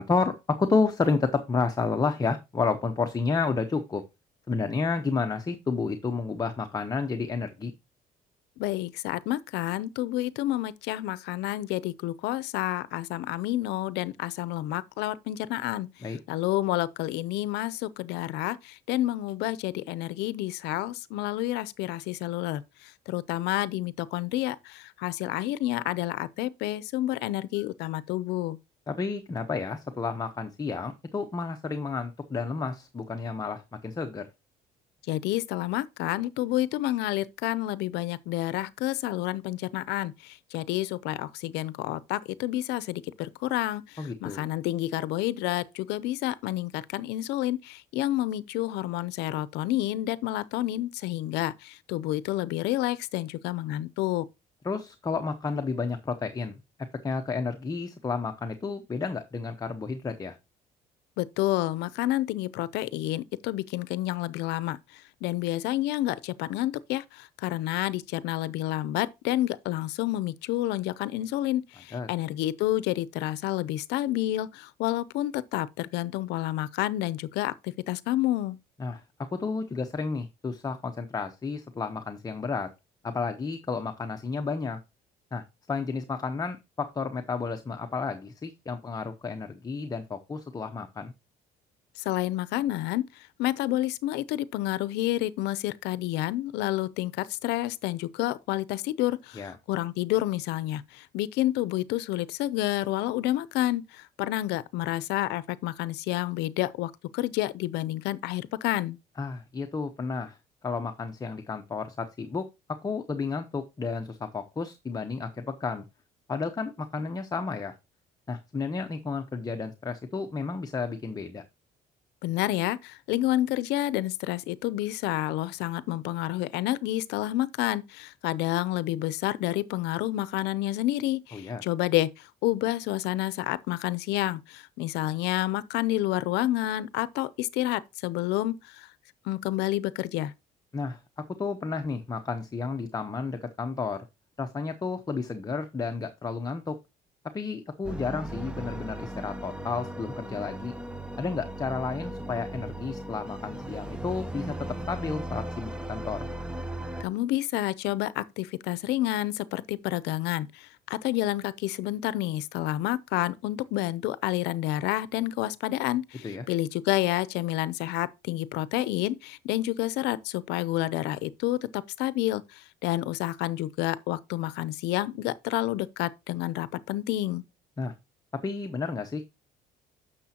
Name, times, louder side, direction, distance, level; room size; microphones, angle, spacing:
voice 1, 0.0-4.0 4.5-7.7 16.0-16.2 28.9-34.3 44.0-44.4 54.6-56.6 57.0-60.4 71.9-72.1 78.8-79.0 79.3-82.7 83.0-84.8 85.3-91.1 99.4-99.5 109.2-110.4 110.6-115.8 116.3-117.7 118.3-121.4 131.3-131.6 140.7-141.0 141.4-144.1 144.4-146.8 147.3-150.7 151.2-156.3 166.2-166.4 177.8-177.9 178.3-179.3, left 4 dB, 20° left, 0.9 m, -31 dB
voice 2, 8.6-15.9 16.3-28.6 35.1-54.3 61.2-78.6 92.0-93.0 93.4-109.0 122.2-138.9 139.2-140.3 157.0-177.4, left 15 dB, 90° left, 0.6 m, -29 dB
sound 1, 147.8-157.0, right 1 dB, 5° right, 0.8 m, -37 dB
10.0 x 6.6 x 2.9 m
cardioid pair, 110°, 17 cm